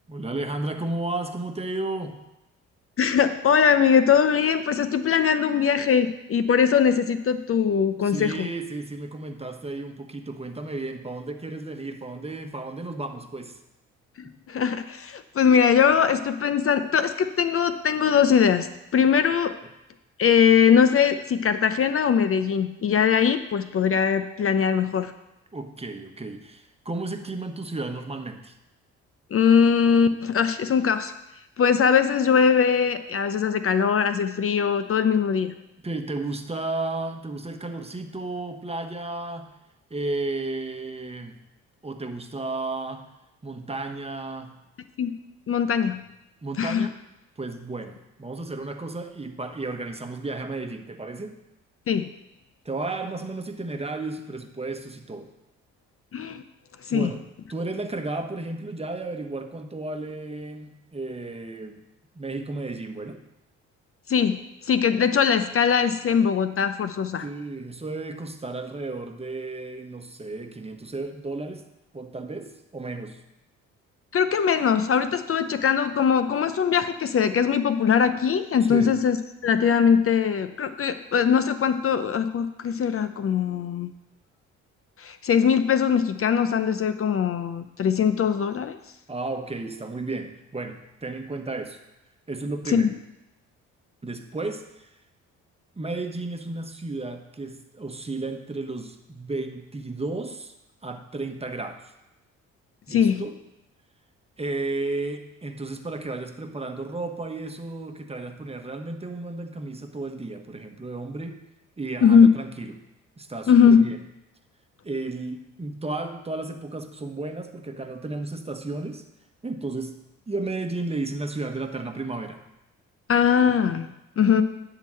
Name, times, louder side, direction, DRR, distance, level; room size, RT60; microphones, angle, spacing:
voice 1, 0.1-2.2 8.0-13.6 25.5-28.5 35.8-39.5 39.9-41.4 41.8-43.1 43.4-44.6 46.4-46.9 47.4-51.4 52.6-55.3 56.9-57.2 57.5-61.8 62.1-63.2 67.2-71.6 71.9-73.2 78.7-79.0 89.1-91.8 92.3-92.9 94.0-94.9 95.8-100.5 100.8-101.9 102.9-103.4 104.4-111.4 111.8-112.7 113.2-114.0 114.8-119.0 119.4-120.0 120.3-122.4, right 2 dB, 20° right, 6 dB, 1.1 m, -33 dB
voice 2, 3.0-8.5 14.2-19.6 20.2-25.1 29.3-31.1 31.6-35.6 45.0-45.2 45.5-46.0 46.6-46.9 51.9-52.1 56.1-56.4 56.8-57.1 64.1-67.2 74.1-79.2 79.4-83.9 85.0-88.8 92.7-92.9 102.9-103.2 112.0-112.3 113.5-113.9 123.1-123.9 124.2-124.4, left 7 dB, 45° left, 11 dB, 0.6 m, -21 dB
10.5 x 3.9 x 7.6 m, 0.90 s
supercardioid pair, 65°, 32 cm